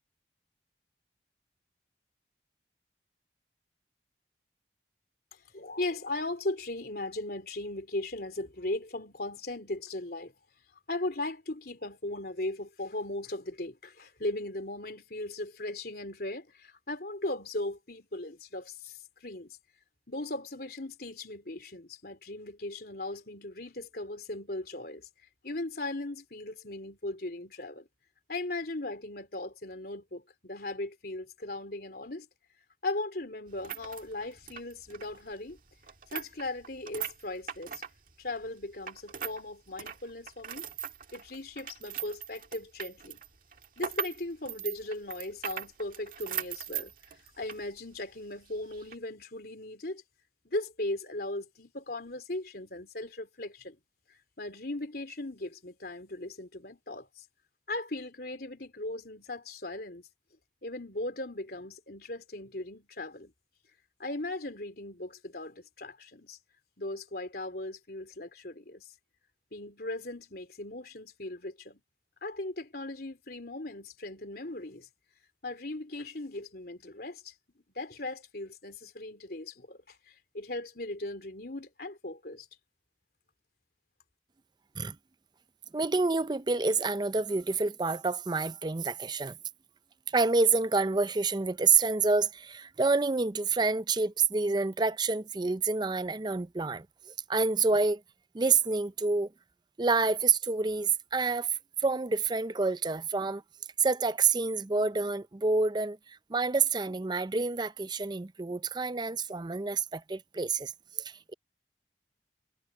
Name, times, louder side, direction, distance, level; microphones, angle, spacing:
voice 1, 5.5-10.3 10.9-19.6 20.1-25.1 25.4-27.9 28.3-32.3 32.8-35.6 36.1-37.8 38.2-40.7 41.1-43.2 43.8-46.9 47.4-50.0 50.5-53.8 54.4-57.2 57.7-60.0 60.6-63.3 64.0-66.4 66.8-68.9 69.5-71.8 72.2-74.9 75.4-77.3 77.8-80.0 80.3-82.5, left 2 dB, 55° left, 3.5 m, -38 dB
sound 1, 33.5-39.4 39.7-47.6 48.0-48.1 48.7-49.0, right 8 dB, 50° right, 2.0 m, -40 dB
voice 2, 85.7-89.4 90.1-96.9 97.3-98.0 98.3-99.3 99.8-101.5 101.8-103.4 103.8-110.7 111.0-111.3, right 4 dB, 25° right, 0.5 m, -28 dB
head